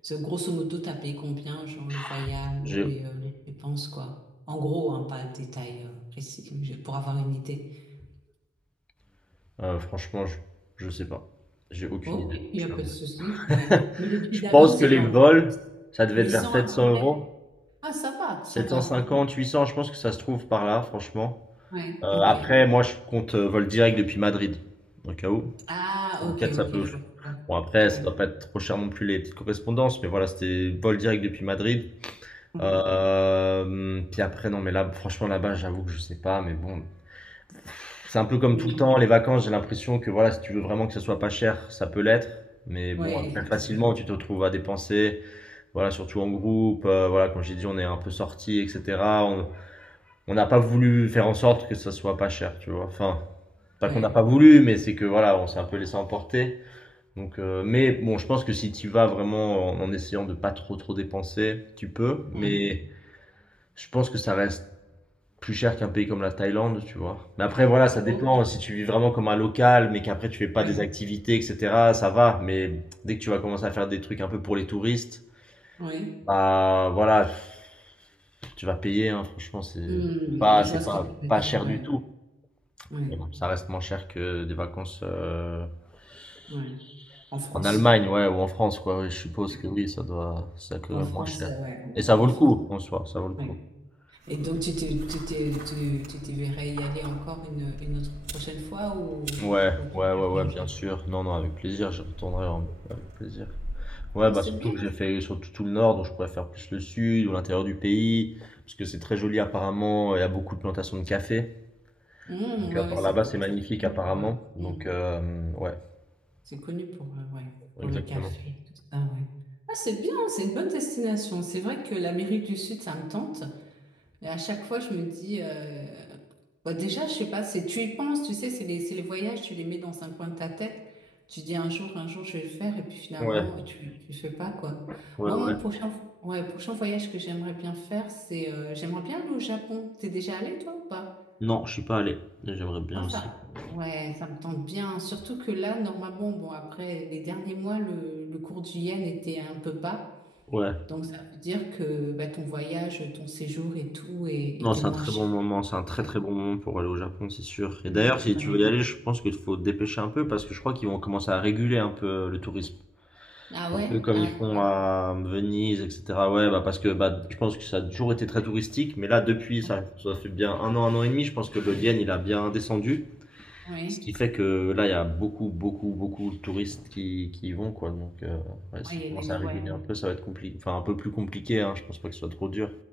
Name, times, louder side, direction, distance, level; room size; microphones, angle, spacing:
voice 1, 0.0-4.1 4.5-7.8 12.1-15.1 16.2-17.1 17.8-19.1 21.7-22.5 25.7-26.9 27.2-27.4 27.8-28.1 32.5-32.8 38.5-38.7 43.0-43.9 53.8-54.1 62.3-62.6 68.1-68.2 70.6-70.8 75.8-76.1 79.9-80.9 81.2-81.9 82.9-83.2 86.5-86.8 87.3-87.8 89.5-89.6 90.9-92.3 93.4-93.5 94.3-99.5 99.8-99.9 100.3-100.7 104.2-104.8 112.3-113.2 113.8-114.3 114.6-114.8 116.5-117.5 117.8-118.5 118.9-119.3 119.7-123.6 124.2-126.2 126.6-141.1 142.9-143.3 143.7-150.1 150.9-155.2 156.0-156.1 157.9-158.5 163.5-164.7 173.6-174.0 178.8-179.7, right 1 dB, 20° right, 1.9 m, -32 dB
voice 2, 1.9-2.3 2.6-2.9 9.6-10.4 10.8-11.2 11.7-12.2 13.3-13.9 14.5-15.5 15.9-17.2 18.6-21.4 22.0-24.6 25.0-25.5 26.2-26.9 27.2-42.3 42.7-49.9 50.3-53.2 53.8-56.9 57.2-62.8 63.8-64.6 65.4-75.1 76.3-77.6 78.4-80.0 80.4-82.0 83.4-85.7 86.1-86.5 87.1-87.2 87.5-91.5 92.0-93.4 99.4-103.5 103.9-108.4 108.8-111.5 112.7-115.8 117.8-118.3 133.2-133.5 134.9-135.6 141.4-143.2 143.6-143.8 150.5-150.8 154.6-162.7 163.2-173.1 173.3-173.7 174.2-182.7, left 1 dB, 5° left, 0.3 m, -25 dB
sound 1, 94.2-104.6, equal, 35° right, 4.8 m, -40 dB
15.5 x 12.5 x 4.1 m
head